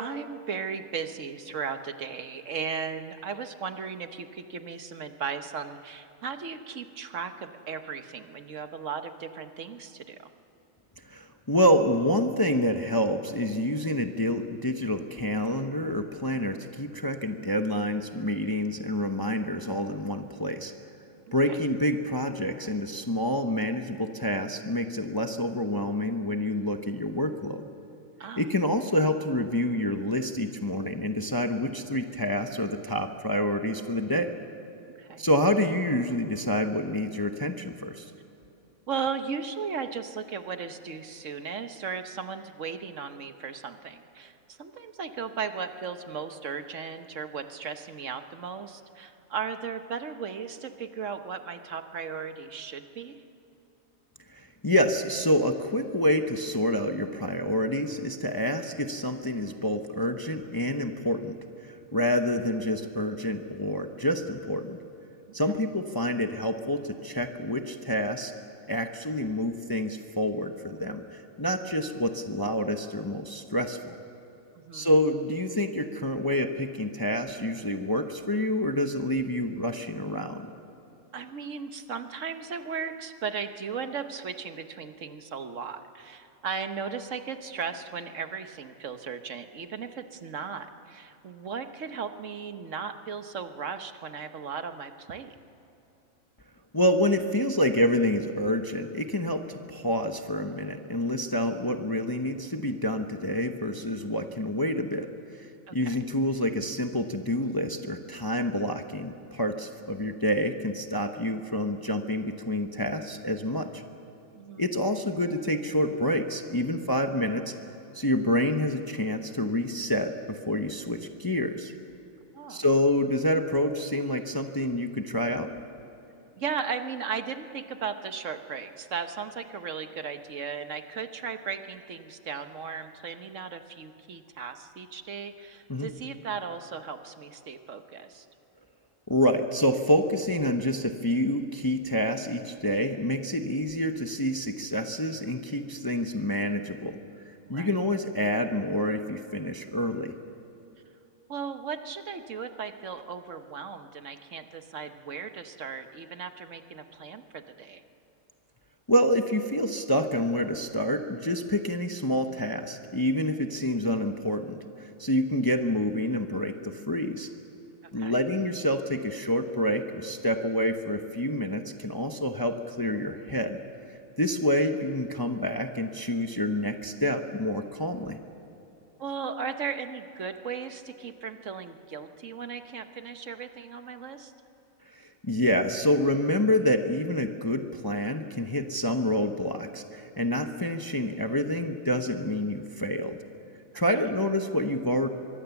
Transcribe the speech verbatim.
I'm very busy throughout the day, and I was wondering if you could give me some advice on how do you keep track of everything when you have a lot of different things to do? Well, one thing that helps is using a dil- digital calendar or planner to keep track of deadlines, meetings, and reminders all in one place. Okay. Breaking big projects into small, manageable tasks makes it less overwhelming when you look at your workload. It Ah, can also help to review your list each morning and decide which three tasks are the top priorities for the day. okay. So, how do you usually decide what needs your attention first? Well, usually I just look at what is due soonest or if someone's waiting on me for something. Sometimes I go by what feels most urgent or what's stressing me out the most. Are there better ways to figure out what my top priorities should be? Yes, so a quick way to sort out your priorities is to ask if something is both urgent and important, rather than just urgent or just important. Some people find it helpful to check which tasks actually move things forward for them, not just what's loudest or most stressful. Mhm. So, do you think your current way of picking tasks usually works for you, or does it leave you rushing around? I mean, sometimes it works, but I do end up switching between things a lot. I notice I get stressed when everything feels urgent, even if it's not. What could help me not feel so rushed when I have a lot on my plate? Well, when it feels like everything is urgent, it can help to pause for a minute and list out what really needs to be done today versus what can wait a bit. Using Okay. tools like a simple to do list or time blocking parts of your day can stop you from jumping between tasks as much. Mhm. It's also good to take short breaks, even five minutes, so your brain has a chance to reset before you switch gears. Oh. So, does that approach seem like something you could try out? Yeah, I mean, I didn't think about the short breaks. That sounds like a really good idea. And I could try breaking things down more and planning out a few key tasks each day to see if Mhm. that also helps me stay focused. Right. So focusing on just a few key tasks each day makes it easier to see successes and keeps things manageable. You can Right. always add more if you finish early. Well, what should I do if I feel overwhelmed and I can't decide where to start, even after making a plan for the day? Well, if you feel stuck on where to start, just pick any small task, even if it seems unimportant, so you can get moving and break the freeze. Okay. Letting yourself take a short break or step away for a few minutes can also help clear your head. This way, you can come back and choose your next step more calmly. Well, are there any good ways to keep from feeling guilty when I can't finish everything on my list? Yeah, so remember that even a good plan can hit some roadblocks, and not finishing everything doesn't mean you failed. Try to Okay. notice what you've already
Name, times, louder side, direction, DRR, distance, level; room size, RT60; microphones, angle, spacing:
voice 1, 0.0-10.3 21.5-21.6 28.2-28.5 35.0-35.3 38.9-53.2 65.5-65.6 74.6-74.9 81.1-95.3 105.7-105.9 114.3-114.7 122.3-122.6 126.3-138.2 147.5-147.8 151.3-157.8 168.0-168.2 179.0-184.3 193.9-194.1, right 6 dB, 65° right, 8 dB, 1.4 m, -36 dB
voice 2, 11.1-20.7 21.3-27.6 28.4-34.3 35.2-38.0 54.3-61.4 61.6-64.8 65.3-68.3 68.7-71.0 71.4-73.9 74.7-80.5 96.7-105.1 105.7-113.8 114.6-117.5 117.9-121.7 122.5-125.5 135.7-135.9 139.1-147.0 147.5-150.1 158.9-164.6 165.0-167.3 167.9-173.6 174.2-178.2 185.0-193.2 193.8-195.1, left 1 dB, 20° left, 6 dB, 0.7 m, -27 dB
24.5 x 22.5 x 7.1 m, 2.8 s
omnidirectional pair, 1.4 m